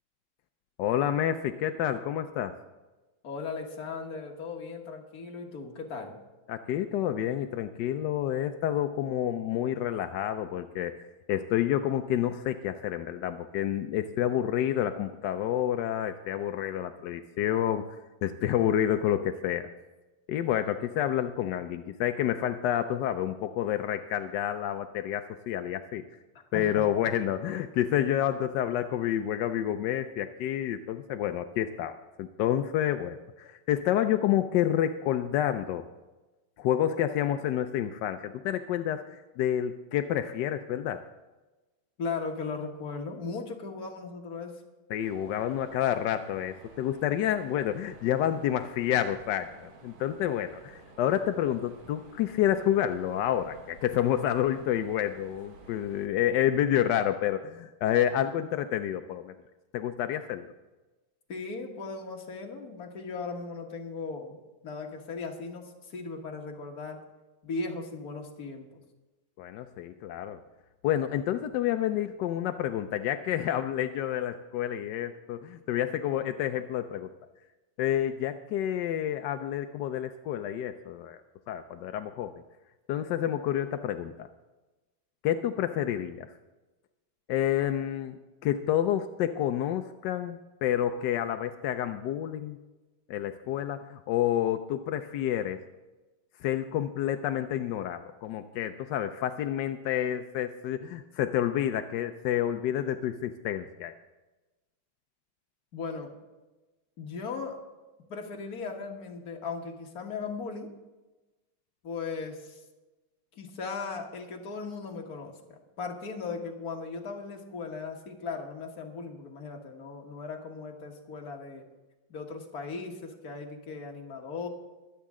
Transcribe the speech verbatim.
Hola Mefi, ¿qué tal? ¿Cómo estás? Hola Alexander, ¿todo bien? Tranquilo. ¿Y tú? ¿Qué tal? Aquí todo bien y tranquilo. He estado como muy relajado porque estoy yo como que no sé qué hacer en verdad, porque en- estoy aburrido de la computadora, estoy aburrido de la televisión, estoy aburrido con lo que sea. Y bueno, quise hablar con alguien. Quizá es que me falta, tú sabes, un poco de recargar la batería social y así. Pero bueno, quise yo entonces hablar con mi buen amigo Messi aquí. Entonces, bueno, aquí estamos. Entonces, bueno. Estaba yo como que recordando juegos que hacíamos en nuestra infancia. ¿Tú te recuerdas del qué prefieres, verdad? Claro que lo recuerdo. Mucho que jugamos nosotros eso. Sí, jugábamos a cada rato eso. ¿Te gustaría? Bueno, ya van demasiados años. Entonces, bueno, ahora te pregunto, ¿tú quisieras jugarlo ahora? Ya que somos adultos y bueno, pues, es, es medio raro, pero eh, algo entretenido por lo menos. ¿Te gustaría hacerlo? Sí, podemos hacerlo. Más que yo ahora mismo no tengo nada que hacer y así nos sirve para recordar viejos y buenos tiempos. Bueno, sí, claro. Bueno, entonces te voy a venir con una pregunta, ya que hablé yo de la escuela y esto, te voy a hacer como este ejemplo de pregunta. Eh, ya que hablé como de la escuela y eso, eh, tú sabes, cuando éramos jóvenes, entonces se me ocurrió esta pregunta. ¿Qué tú preferirías? Em, ¿que todos te conozcan, pero que a la vez te hagan bullying en la escuela? ¿O tú prefieres ser completamente ignorado? Como que, tú sabes, fácilmente se, se- se te olvida, que se olvide de tu existencia. Bueno, yo preferiría realmente, aunque quizá me hagan bullying, pues quizá el que todo el mundo me conozca. Partiendo de que cuando yo estaba en la escuela era así, claro, no me hacían bullying, porque imagínate, no, no era como esta escuela de, de otros países que hay de que animadores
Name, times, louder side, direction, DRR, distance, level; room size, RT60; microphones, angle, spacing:
voice 1, 0.8-2.6 6.5-19.7 20.3-26.0 26.5-35.9 36.6-41.0 44.9-59.3 59.7-60.5 69.4-70.4 70.8-77.1 77.8-81.2 81.5-82.4 82.9-84.3 85.2-86.3 87.3-92.6 93.1-95.6 96.4-103.9, left 11 dB, 75° left, 8 dB, 1.0 m, -29 dB
voice 2, 3.2-6.2 26.5-26.9 42.0-44.5 61.3-64.4 64.6-67.0 67.4-68.8 105.7-106.1 107.0-107.6 108.1-110.7 111.8-112.6 113.3-121.7 122.1-124.5, left 4 dB, 50° left, 2 dB, 1.8 m, -37 dB
Mechanisms, 45.0-56.1, right 3 dB, 65° right, 2.2 m, -53 dB
22.5 x 8.4 x 3.7 m, 1.1 s
omnidirectional pair, 2.3 m